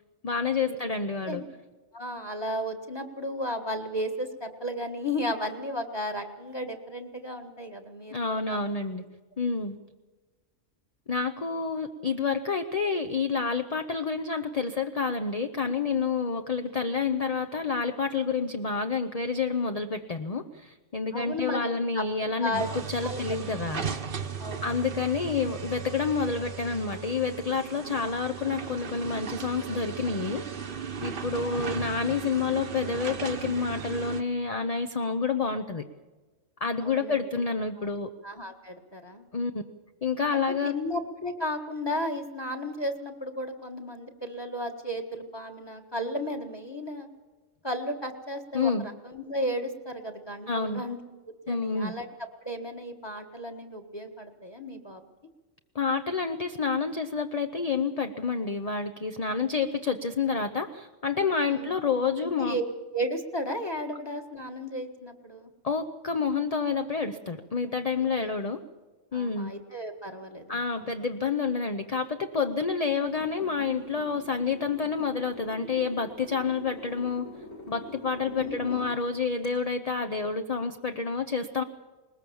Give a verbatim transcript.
బానే చేస్తాడండి వాడు. చిన్ ఆ! అలా వచ్చినప్పుడు ఆహ్, వాళ్ళు వేసే స్టెప్పులు గాని అవన్నీ ఒక రకంగా డిఫరెంట్‌గా ఉంటాయి గదా! మీరు కూడా బానే అవునవునండి. హ్మ్. నాకు ఇదివరకయితే ఈ లాలి పాటల గురించి అంత తెలిసేది కాదండి. కానీ నేను ఒకళ్ళకి తల్లయిన తర్వాత లాలి పాటల గురించి బాగా ఎంక్వైరీ చేయడం మొదలుపెట్టాను. అవును. ఎందుకంటే మరి వాళ్ళని ఎలా అప్పుడు ఆ నిద్రపుచ్చాలో తెలీదు కదా! అవును. అందుకని వెతకడం మొదలుపెట్టాననమాట. ఈ వెతుకులాటలో చాలా వరకు నాకు కొన్ని కొన్ని మంచి సాంగ్స్ దొరికినియి. ఇప్పుడు 'నాని' సినిమాలో 'పెదవే పలికిన మాటల్లోనే' అనే సాంగ్ గూడా బావుంటది. అది గూడా అవునండి. పెడుతున్నాను ఇప్పుడు. అవును. ఆహా! పెడతారా? హ్మ్. ఇంకా అంటే అలాగా తిన్నప్పుడే కాకుండా, ఈ స్నానం చేసినప్పుడు కూడా కొంతమంది పిల్లలు ఆ చేతులు పామిన, కళ్ళ మీద మెయిన్ కళ్ళు టచ్ చేస్తే ఒక హ్మ్. రకంగా ఏడుస్తారు గదా! గంటలు అవును. గంటలు హ్మ్. కూర్చొని. హ్మ్. అలాంటప్పుడు ఏమైనా ఈ పాటలనేవి ఉపయోగపడతాయా మీ బాబుకి? పాటలంటే స్నానం చేసేటప్పుడైతే ఏమి పెట్టమండి. వాడికి స్నానం చేపిచ్చి వచ్చేసిన తర్వాత అంటే మా ఇంట్లో హ్మ్. రోజు అంటే మా ఏ ఏడుస్తాడా? ఏడవడా స్నానం చేయించినప్పుడు? ఒక్క మొహం తోమేటప్పుడే ఏడుస్తాడు. మిగతా టైంలో హ్మ్. ఏడవడు. హ్మ్. ఆహా! అయితే పర్వాలేదు ఆ! బానే పెద్ద ఉంది. ఇబ్బందుండదండి. కాపోతే పొద్దున్న లేవగానే మా ఇంట్లో సంగీతంతోనే మొదలవుతది. అంటే ఏ భక్తి ఛానెల్ పెట్టడమో, భక్తి పాటలు పెట్టడమో, హుహు. ఆ రోజు ఏ దేవుడైతే ఆ దేవుడి సాంగ్స్ పెట్టడమో చేస్తాం.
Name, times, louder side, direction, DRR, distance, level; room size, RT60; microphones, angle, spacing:
voice 1, 0.2-1.4 8.1-9.0 9.4-9.8 11.1-23.8 24.6-30.4 31.0-35.8 36.6-38.1 39.3-39.5 40.0-40.7 48.5-48.9 50.5-50.8 51.5-51.9 55.7-62.6 65.6-68.6 69.1-69.5 70.5-77.3 77.7-81.6, left 5 dB, 35° left, 7 dB, 0.8 m, -29 dB
voice 2, 1.9-8.6 21.1-22.7 23.0-23.2 24.4-24.8 31.4-31.7 36.8-37.2 37.8-37.9 38.2-39.3 40.3-47.1 47.6-51.0 51.3-52.1 52.4-55.0 61.5-61.7 62.2-62.6 62.9-65.5 68.0-68.3 69.1-70.9 78.3-78.8, equal, 20° left, 6 dB, 1.7 m, -34 dB
sound 1, 22.5-34.2, right 6 dB, 45° right, 1.2 m, -36 dB
sound 2, 73.0-79.0 79.4-79.5, left 2 dB, 55° left, 4.2 m, -44 dB
20.5 x 20.0 x 7.1 m, 1.3 s
omnidirectional pair, 1.3 m